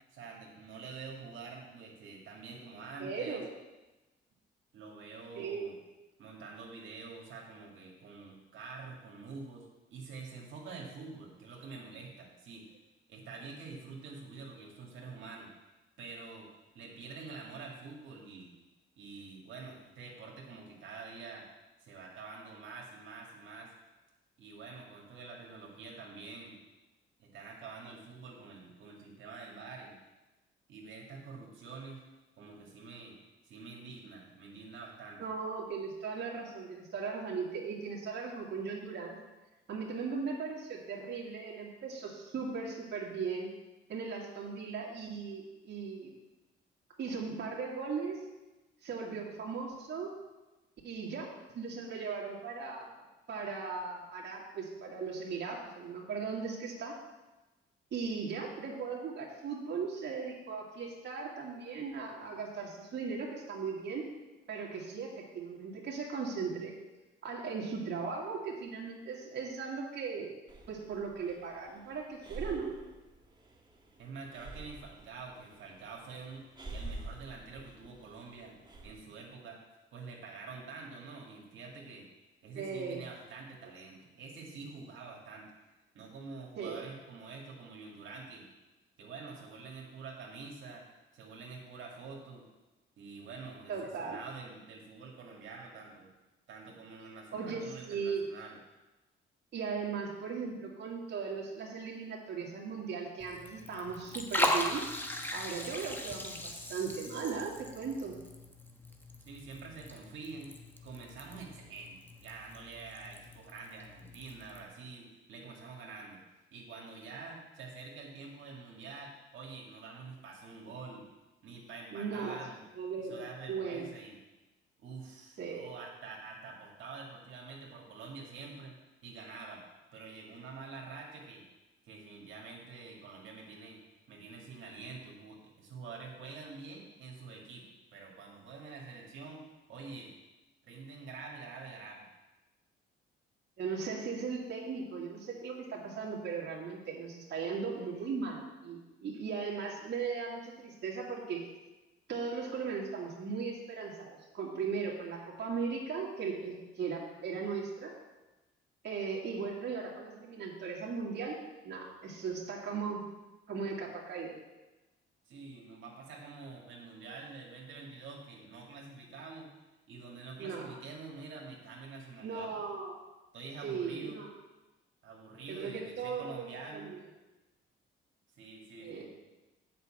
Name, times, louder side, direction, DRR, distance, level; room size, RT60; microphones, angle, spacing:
voice 1, 0.1-3.5 4.7-5.8 6.2-12.7 13.1-15.5 16.0-16.5 16.8-18.5 19.0-21.5 21.8-23.7 24.4-26.6 27.2-30.0 30.7-32.0 32.4-33.2 33.4-35.2 74.0-76.5 76.7-78.6 78.8-79.6 79.9-82.1 82.4-85.5 85.9-88.5 89.0-90.9 91.1-92.4 93.0-96.1 96.5-98.6 109.2-116.2 116.5-121.1 121.4-122.6 123.0-124.2 124.8-128.8 129.0-129.6 129.9-131.5 131.8-133.8 134.1-137.7 137.9-140.1 140.6-142.1 165.3-169.5 169.9-172.6 173.3-174.3 175.0-177.0 178.4-179.1, right 4 dB, 80° right, -1 dB, 1.9 m, -47 dB
voice 2, 3.0-3.5 5.3-5.7 35.2-39.2 39.7-43.5 43.9-46.1 47.0-48.2 48.8-50.1 50.8-52.9 53.3-57.0 57.9-64.1 64.5-66.7 67.2-70.3 70.7-72.7 82.5-83.0 86.6-86.9 93.7-94.2 97.3-98.2 99.5-104.9 105.3-108.2 121.9-122.4 122.8-123.9 125.4-125.7 143.6-151.5 152.1-157.9 158.8-161.4 161.6-163.0 163.5-164.4 170.4-170.7 172.2-173.0 173.6-174.3 175.5-176.4 176.7-177.0 178.8-179.1, right 5 dB, 60° right, -2 dB, 2.0 m, -38 dB
Breathing, 70.5-79.0, right 2 dB, 20° right, 1.4 m, -48 dB
Liquid, 103.2-114.6, left 1 dB, 10° left, 1.2 m, -39 dB
8.0 x 5.4 x 7.6 m, 1.1 s
cardioid pair, 90°, 20 cm